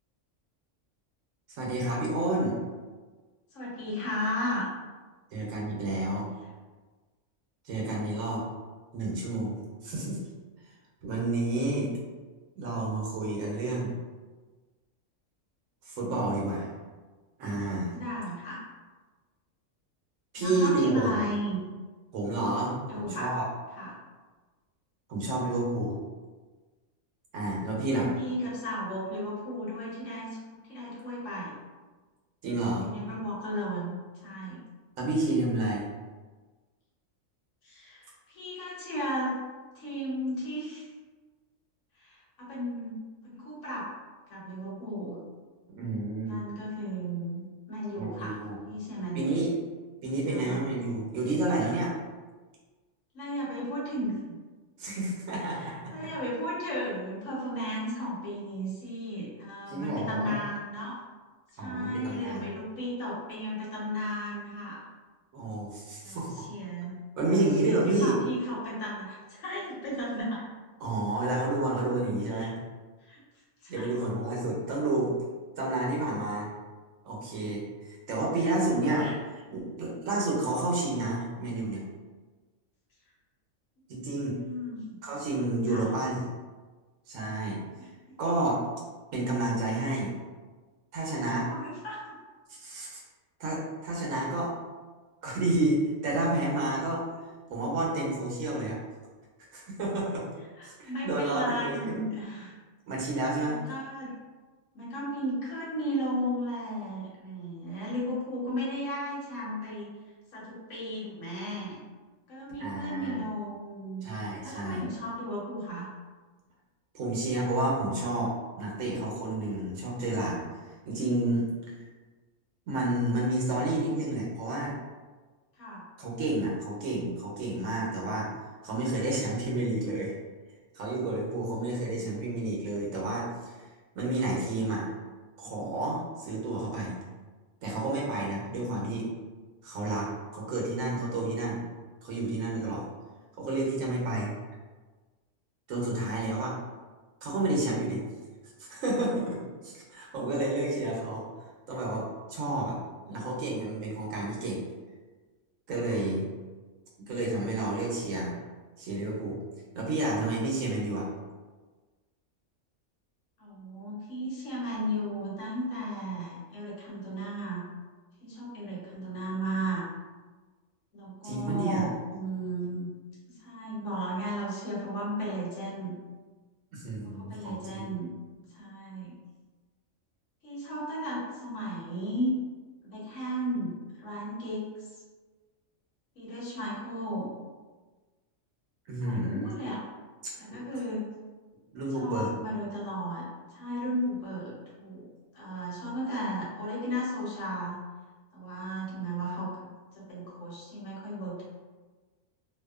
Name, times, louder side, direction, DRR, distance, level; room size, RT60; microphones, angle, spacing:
voice 1, 1.6-2.6 5.3-6.3 7.6-8.4 8.9-9.6 9.8-10.2 11.0-11.9 12.6-13.9 15.8-16.7 17.4-17.9 20.3-21.2 22.1-23.4 25.1-26.0 27.3-28.1 32.4-32.9 35.0-35.9 45.7-46.4 48.0-48.6 49.1-49.6 50.0-51.9 54.8-55.9 59.7-60.4 61.6-62.5 65.3-66.3 67.2-68.2 70.8-72.5 73.7-75.1 75.6-76.5 77.0-81.8 83.9-84.4 85.0-86.2 87.1-87.6 88.2-88.6 89.1-90.2 90.9-91.5 92.5-93.0 93.4-94.5 95.2-97.0 97.5-98.8 99.5-100.3 100.6-102.0 102.9-103.6 112.6-113.2 114.0-114.8 116.9-120.4 120.9-121.5 122.7-124.7 126.0-128.3 128.6-130.1 130.7-133.3 133.9-134.9 135.4-136.9 137.6-139.0 139.6-141.6 142.0-142.8 143.4-144.3 145.7-146.5 147.2-148.0 148.6-151.2 151.7-152.8 153.1-154.6 155.7-156.3 157.1-158.3 158.8-159.4 159.7-161.0 171.2-171.9 176.7-177.9 188.9-189.5 190.2-190.6 191.7-192.3, right 2 dB, 80° right, -3 dB, 1.1 m, -30 dB
voice 2, 3.5-4.7 17.9-18.6 20.4-21.6 22.9-23.3 23.7-24.0 27.9-31.6 32.8-34.6 37.6-39.3 39.7-40.9 42.0-43.9 44.3-45.2 46.2-48.4 48.7-49.4 50.3-50.7 53.1-54.4 55.4-61.0 61.5-64.8 66.0-66.9 67.3-70.4 72.3-72.5 73.0-73.2 73.6-73.9 79.0-79.1 84.3-85.0 85.7-85.9 87.8-87.9 91.3-92.1 100.6-102.5 103.5-104.1 104.7-109.9 110.3-111.8 112.3-114.1 114.4-115.9 125.6-125.8 138.6-138.9 153.1-153.4 155.9-156.1 163.4-167.7 168.2-169.8 170.9-172.9 173.3-175.9 177.0-178.1 178.5-179.2 180.4-182.3 182.8-184.9 186.2-187.3 189.0-189.8 190.4-191.0 191.9-193.2 193.5-195.1 195.3-197.8 198.3-199.7 199.9-201.5, equal, 70° left, -6 dB, 1.1 m, -35 dB
2.7 x 2.1 x 2.3 m, 1.3 s
omnidirectional pair, 1.4 m